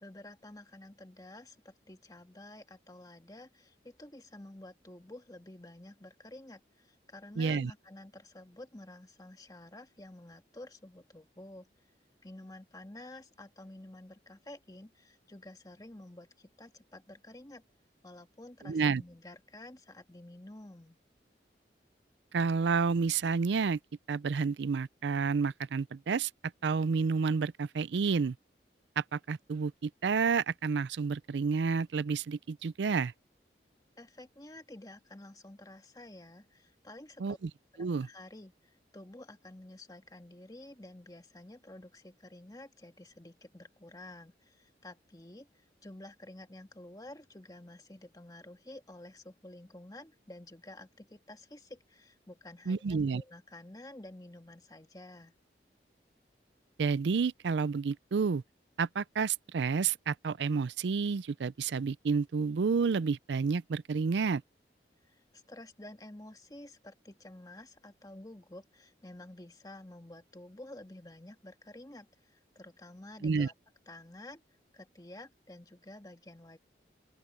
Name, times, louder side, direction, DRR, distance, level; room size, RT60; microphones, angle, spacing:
voice 1, 0.0-11.7 12.2-17.6 18.0-21.0 34.0-37.4 37.7-55.3 65.1-73.5 73.9-74.4 74.7-76.6, left 1 dB, 20° left, 1.7 m, -50 dB
voice 2, 7.4-7.7 18.6-19.0 22.3-23.8 24.1-26.3 26.6-28.4 29.0-33.1 37.2-37.5 37.8-38.1 52.7-53.2 56.8-58.4 58.8-64.4 73.2-73.5, right 5 dB, 80° right, 0.4 m, -30 dB
open air
head